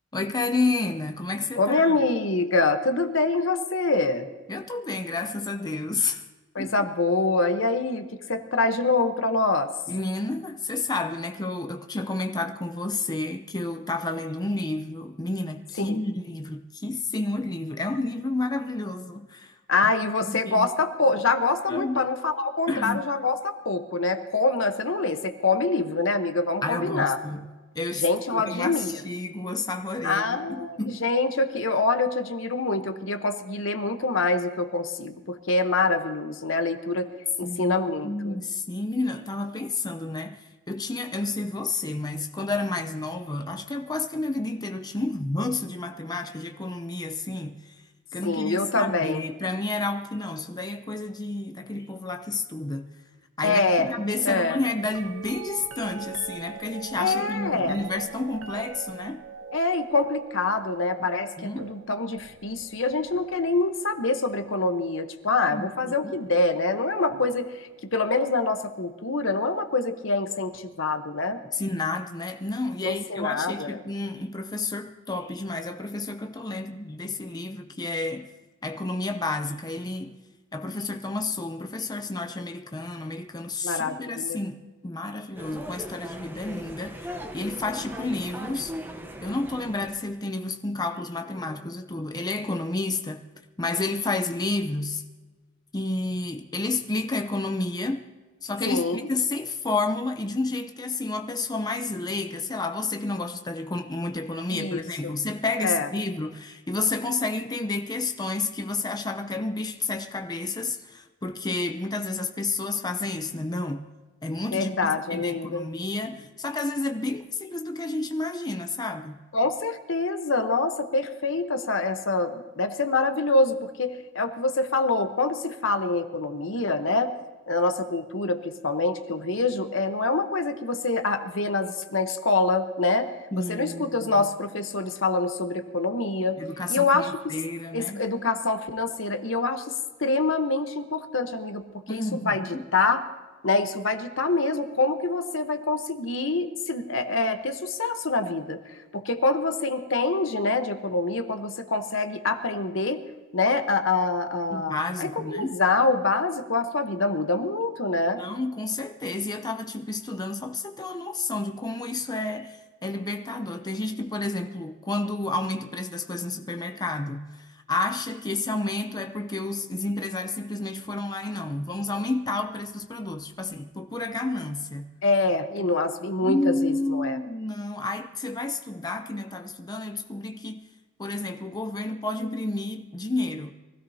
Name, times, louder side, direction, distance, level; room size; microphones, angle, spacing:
voice 1, 0.1-1.9 4.5-6.2 6.6-6.7 9.9-19.6 20.2-20.7 21.7-22.1 22.7-23.0 26.6-27.5 27.7-28.0 28.3-31.0 37.4-37.8 38.0-47.8 48.1-52.9 53.4-59.3 61.4-61.7 65.5-65.7 66.0-66.2 71.5-78.3 78.6-80.1 80.5-88.7 89.2-93.2 93.6-95.0 95.7-98.0 98.4-113.8 114.2-119.2 133.3-134.3 136.4-138.1 141.9-142.7 154.5-155.5 158.2-174.9 175.6-175.7 176.2-180.7 181.0-183.5, left 2 dB, 20° left, 0.7 m, -30 dB
voice 2, 1.6-4.3 6.5-9.7 15.9-16.0 19.7-27.2 27.9-28.9 30.0-37.1 37.4-38.4 48.2-49.2 53.4-53.9 54.2-54.6 57.0-57.8 59.5-61.3 61.6-71.4 72.8-73.8 83.6-84.4 98.6-99.1 104.5-105.1 105.6-105.9 114.5-115.7 119.3-127.1 127.5-136.4 136.7-137.3 137.7-139.7 140.0-141.6 141.9-143.0 143.4-148.6 148.9-153.0 153.3-154.7 155.0-158.2 175.0-177.2, left 3 dB, 70° left, 1.0 m, -25 dB
ring tone, 54.9-65.0 65.9-66.4 67.1-68.1 69.9-70.0, right 5 dB, 80° right, 0.8 m, -42 dB
sound 1, 85.4-90.1, equal, 10° right, 0.9 m, -39 dB
23.5 x 16.0 x 2.8 m
head